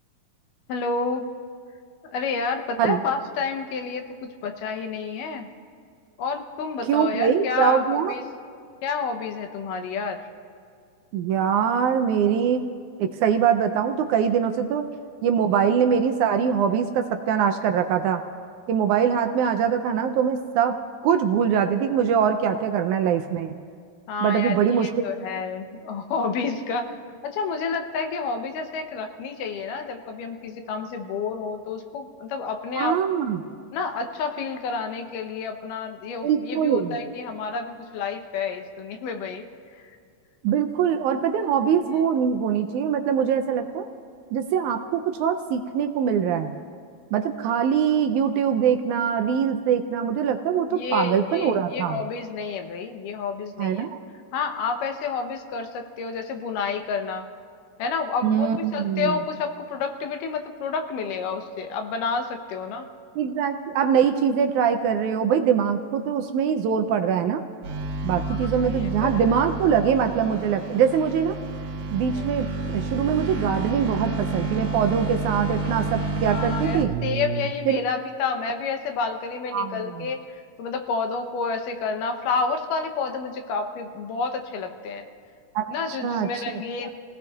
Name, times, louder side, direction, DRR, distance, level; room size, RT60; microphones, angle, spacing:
voice 1, 0.7-1.3 2.1-5.5 6.2-8.2 8.8-10.2 14.4-14.5 24.1-26.9 27.2-33.0 33.7-39.5 39.8-39.9 50.7-53.9 54.3-57.3 57.8-62.9 68.2-69.4 72.1-72.3 76.3-85.1 85.7-86.9, left 5 dB, 80° left, 5 dB, 2.4 m, -29 dB
voice 2, 6.8-8.1 11.1-12.7 13.0-14.9 15.2-18.2 18.7-23.5 24.2-25.1 32.8-33.4 36.2-37.0 40.4-43.9 44.3-46.5 47.1-52.0 53.6-53.9 58.2-59.2 63.2-67.4 68.0-71.4 71.9-76.9 77.7-77.8 79.5-80.1 85.6-86.9, right 7 dB, 80° right, 7 dB, 1.9 m, -23 dB
sound 1, 67.6-77.4, right 3 dB, 55° right, 2.3 m, -30 dB
29.5 x 17.5 x 2.3 m, 2.2 s
omnidirectional pair, 3.8 m